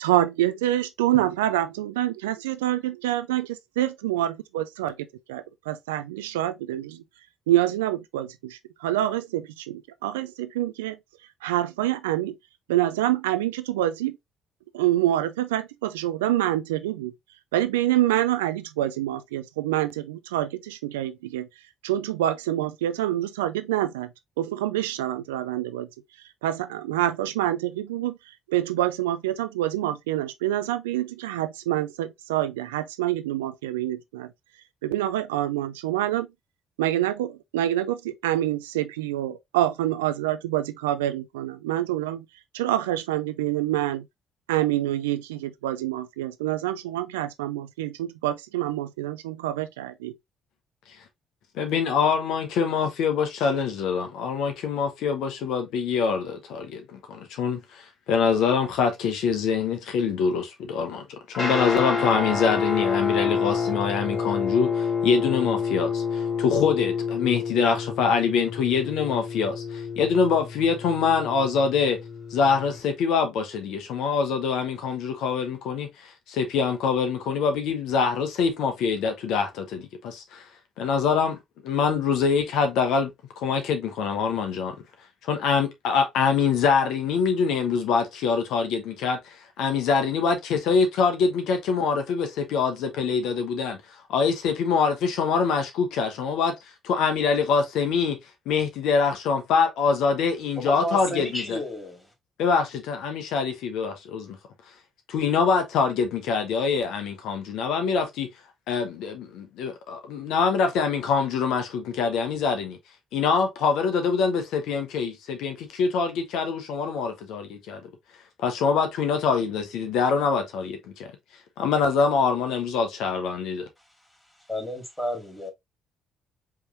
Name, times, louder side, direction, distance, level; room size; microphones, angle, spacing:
voice 1, 0.0-5.0 5.3-7.0 7.5-11.0 11.4-12.3 12.7-14.2 14.7-17.1 17.5-21.5 21.8-24.1 24.4-25.9 26.4-28.2 28.5-34.3 34.8-36.3 36.8-42.3 42.5-44.1 44.5-50.1, right 13 dB, 90° right, 0.3 m, -26 dB
voice 2, 51.5-72.0 72.3-80.4 80.8-83.1 83.4-84.7 85.2-93.8 94.1-96.6 96.8-98.2 98.5-101.6 102.4-104.4 105.1-108.3 108.7-112.8 113.1-117.8 118.4-121.1 121.6-123.6, left 5 dB, 70° left, 0.9 m, -24 dB
Guitar, 61.3-72.8, left 5 dB, 45° left, 2.5 m, -28 dB
voice 3, 100.6-102.1 124.5-125.5, equal, 10° left, 2.2 m, -32 dB
4.8 x 3.1 x 2.6 m
hypercardioid pair, 55°, 0 cm